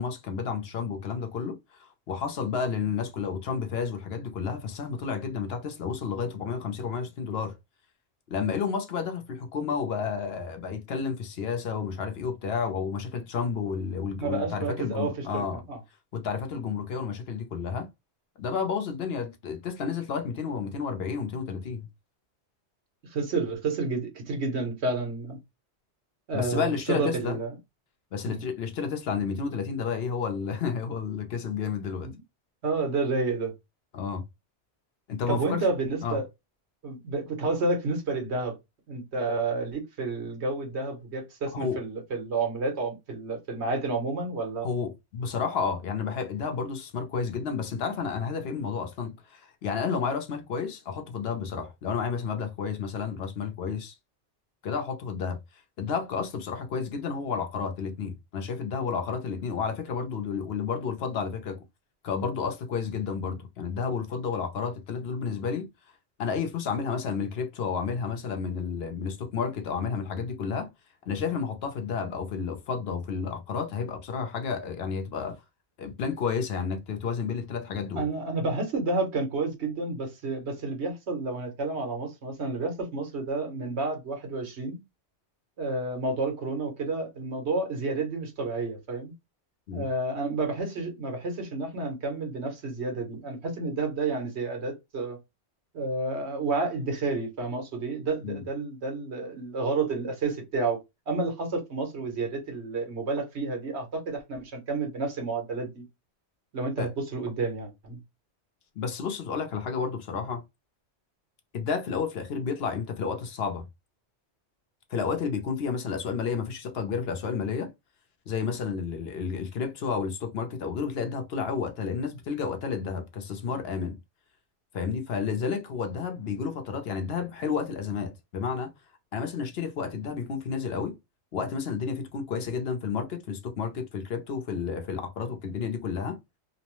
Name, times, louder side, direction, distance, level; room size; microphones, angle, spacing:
voice 1, 0.0-7.6 8.3-15.6 16.1-17.9 18.4-21.9 26.3-27.4 28.1-32.1 33.9-34.2 35.1-35.6 36.0-36.2 41.5-41.8 44.6-53.9 54.6-55.4 55.8-61.6 62.0-65.7 66.2-70.7 71.1-75.4 75.8-78.0 89.7-89.9 98.2-98.4 106.8-106.9 108.8-110.4 111.5-113.7 114.9-117.7 118.3-123.9 124.7-128.7 129.1-130.9 131.3-136.2, left 6 dB, 65° left, 0.9 m, -31 dB
voice 2, 14.2-15.8 23.0-25.4 26.3-27.5 28.2-28.4 32.0-32.1 32.6-33.5 35.3-36.3 36.8-38.6 38.9-44.7 77.9-84.8 85.6-89.1 89.7-95.2 95.7-100.8 101.1-105.8 106.5-108.0, right 3 dB, 75° right, 1.3 m, -30 dB
2.9 x 2.0 x 2.9 m
omnidirectional pair, 1.1 m